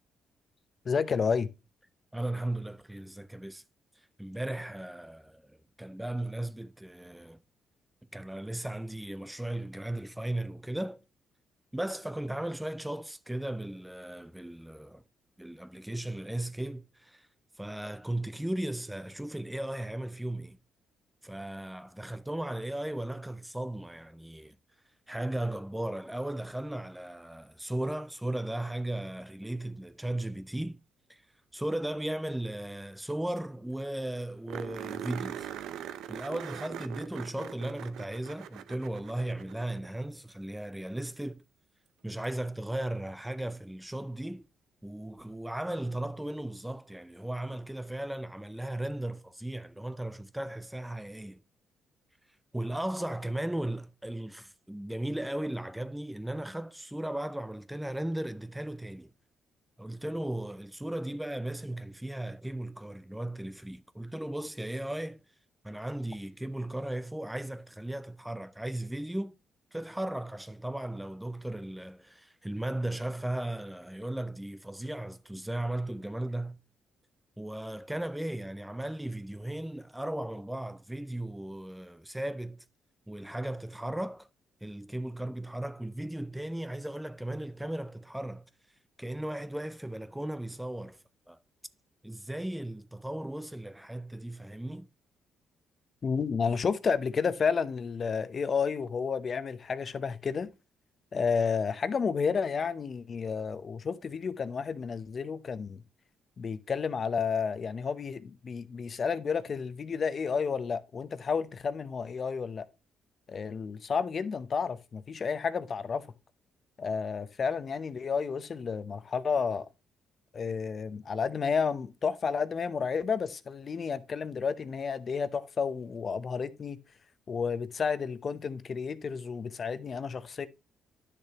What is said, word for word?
ازيك يا لؤي؟ انا الحمد لله بخير. ازيك يا باسم؟ امبارح آه، كان بقى بمناسبة آه، كان أنا لسه عندي مشروع الجراد الفاينل وكده. بس فكنت عامل شوية شوتس كده بال بال بالابلكيشن الاسكيب. فكنت كيوريوس اشوف الاي اي هيعمل فيهم ايه. فدخلتهم على الاي اي ولقت صدمة يعني. حاجة جبارة. الاول دخلنا على سورة سورة ده حاجة ريليتد لتشات جي بي تي. سورة ده بيعمل آه، صور و... وفيديوز. الاول دخلت اديته الشوت اللي انا كنت عايزها، قلت له والله يعمل لها انهانس، خليها رياليستيك، مش عايزك تغير حاجه في الشوت دي. و... وعمل اللي طلبته منه بالظبط. يعني هو عمل كده فعلا، عمل لها ريندر فظيع اللي هو انت لو شفتها تحسها حقيقيه. والافظع كمان والجميل قوي اللي عجبني ان انا خدت الصوره بعد ما عملت لها ريندر اديتها له تاني. قلت له الصورة دي بقى يا باسم كان فيها كيبل كار اللي هو التلفريك. قلت له بص يا اي اي، انا عندي كيبل كار اهي فوق، عايزك تخليها تتحرك، عايز فيديو تتحرك، عشان طبعا لو دكتور ال- المادة شافها هيقول لك دي فظيعة، انتوا ازاي عملتوا الجمال ده. وكان بايه يعني، عمل لي فيديوهين اروع من بعض. فيديو ثابت والحاجه بتتحرك، الكيبل كار بيتحرك، والفيديو التاني عايز اقول لك كمان الكاميرا بتتحرك كأنه واحد واقف في بلكونه بيصور. ازاي التطور وصل للحته دي، فاهمني؟ مم، انا شفت قبل كده فعلا ال إيه آي وهو بيعمل حاجة شبه كده. آه، حاجة مبهرة يعني. آه، وشفت فيديو كان واحد منزله، كان بيتكلم على، يعني هو بي بي بيسألك، بيقولك الفيديو ده إيه آي ولا لا، وانت تحاول تخمن هو إيه آي ولا لا. آه، صعب جدا تعرف، مفيش اي حاجة بتعرفك. آه، فعلا يعني ال إيه آي وصل لمرحلة، آه، على قد ما هي تحفة على قد ما هي مرعبة. بس خليني أتكلم دلوقتي إن هي قد إيه هي تحفة و- وأبهرتني، وبتساعد الكونتنت كرييترز، وبتساعدني أنا شخصيا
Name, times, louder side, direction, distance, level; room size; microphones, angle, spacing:
voice 1, 0.8-1.5 96.0-100.5 101.1-105.8 106.4-112.7 113.3-116.1 116.8-119.7 120.3-126.8 127.3-130.5, left 5 dB, 45° left, 0.7 m, -31 dB
voice 2, 2.1-3.6 4.0-7.4 8.1-11.0 11.7-15.0 15.4-17.3 17.6-20.6 21.2-24.6 25.1-30.8 31.1-31.2 31.5-35.5 36.1-41.4 42.0-44.5 44.8-51.4 52.5-59.1 59.8-65.2 65.6-69.3 69.7-76.6 77.4-82.7 83.1-84.3 84.6-88.5 89.0-91.4 92.0-94.9, right 1 dB, 5° right, 0.4 m, -36 dB
sound 1, 33.1-33.2 33.4-33.5 33.8-33.9 34.5-39.9 42.2-42.3 45.2-45.3, right 10 dB, 80° right, 0.6 m, -41 dB
10.0 x 6.7 x 2.9 m
cardioid pair, 90°, 0 cm